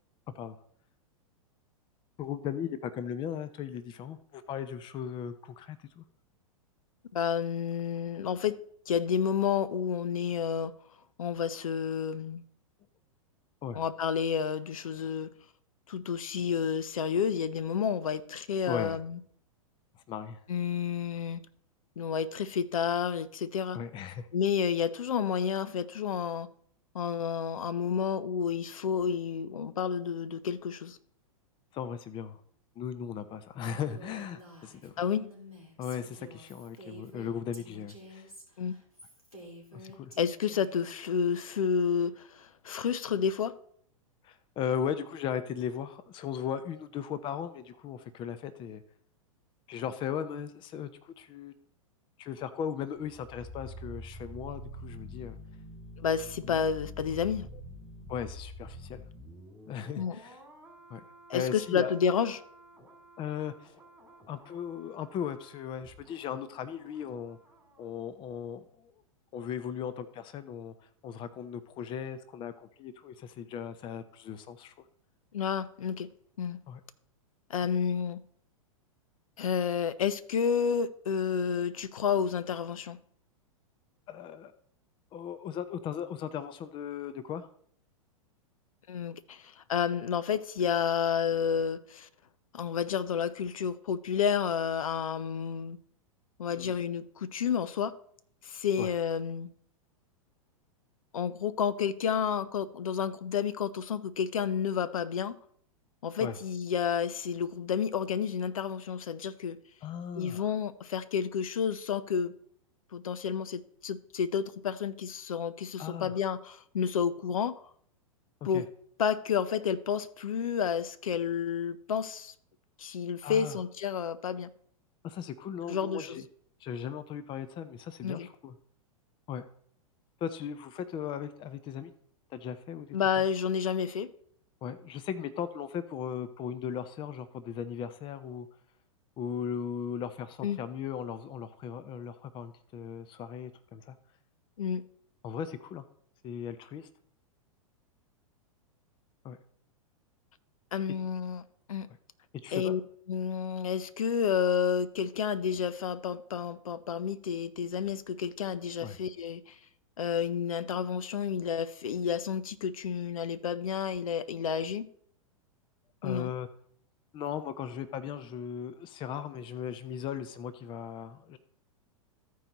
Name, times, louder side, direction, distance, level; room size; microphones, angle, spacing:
voice 1, 2.2-6.0 13.6-13.8 18.7-19.0 20.1-20.4 23.7-24.3 31.7-32.4 32.8-35.0 35.8-38.3 39.7-40.1 44.2-48.8 49.7-51.5 52.2-55.4 56.4-56.6 58.1-59.0 59.7-60.4 60.9-61.0 61.3-61.9 63.2-63.7 64.3-67.4 67.8-69.0 69.3-70.7 71.0-74.7 76.7-76.8 84.1-84.5 85.1-87.5 96.5-96.8 98.8-98.9 106.2-106.4 109.8-110.5 115.8-116.2 118.4-118.6 123.2-123.6 125.0-126.2 126.6-128.6 129.3-129.4 130.2-131.9 132.3-133.0 134.6-138.5 139.2-144.0 145.2-145.8 146.2-146.9 149.2-149.4 152.3-152.7 158.8-159.0 166.0-166.5 167.1-171.4, left 8 dB, 25° left, 0.6 m, -37 dB
voice 2, 7.1-8.6 8.9-10.7 11.2-12.4 13.7-15.3 15.9-19.2 20.5-21.5 22.0-23.8 24.3-26.5 26.9-31.0 35.0-35.3 38.6-38.7 40.2-43.5 56.0-57.5 60.0-60.2 61.3-62.4 75.3-76.1 76.4-76.6 77.5-78.2 79.4-83.0 88.9-92.1 92.5-95.8 96.4-97.9 98.4-99.5 101.1-105.3 106.0-109.6 110.2-112.3 112.9-117.6 118.4-118.7 119.0-122.3 122.8-124.5 125.7-126.2 128.0-128.3 132.9-134.1 140.4-140.6 144.6-144.8 150.7-151.9 152.5-152.8 153.1-159.6 160.0-164.9 166.0-166.3, left 7 dB, 70° left, 0.6 m, -30 dB
Female speech woman speaking, 33.8-40.8, equal, 85° left, 3.2 m, -50 dB
sound 1, 52.9-67.9 68.2-68.3, equal, 5° right, 2.3 m, -48 dB
14.0 x 4.7 x 4.0 m
figure-of-eight pair, 105°, 18 cm